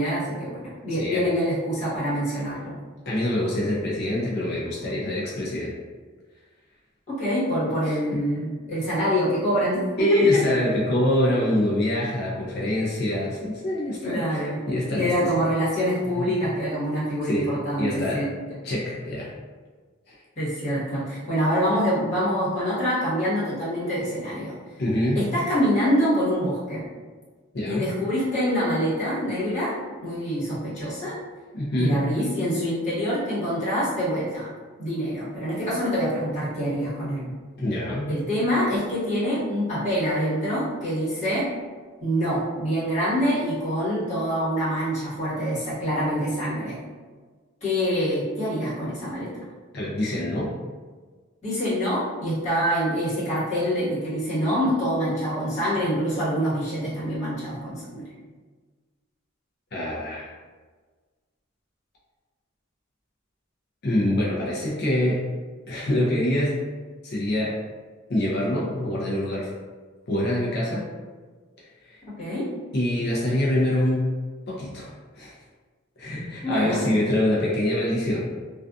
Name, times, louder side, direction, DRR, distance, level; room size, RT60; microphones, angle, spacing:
voice 1, 0.0-2.7 7.2-9.8 10.1-10.4 14.0-14.6 15.0-18.3 20.4-24.5 25.1-26.8 27.7-29.7 30.0-31.2 31.8-34.5 34.8-37.3 38.1-41.5 42.0-46.8 47.6-49.3 51.4-58.0 72.2-72.5 76.4-76.8, equal, 35° left, -10 dB, 1.2 m, -25 dB
voice 2, 0.9-1.2 3.1-5.7 7.8-8.0 10.0-14.4 14.7-15.2 16.2-16.3 17.2-17.5 17.8-18.3 18.6-19.3 20.1-20.2 24.8-25.2 27.5-27.9 31.5-32.0 37.6-38.2 49.7-50.5 59.7-60.3 63.8-65.2 65.7-66.6 67.0-67.6 68.1-69.5 70.1-70.9 71.8-72.0 72.7-74.1 74.5-75.3 76.0-78.2, left 1 dB, 55° left, -5 dB, 0.5 m, -25 dB
2.5 x 2.3 x 2.3 m, 1.4 s
head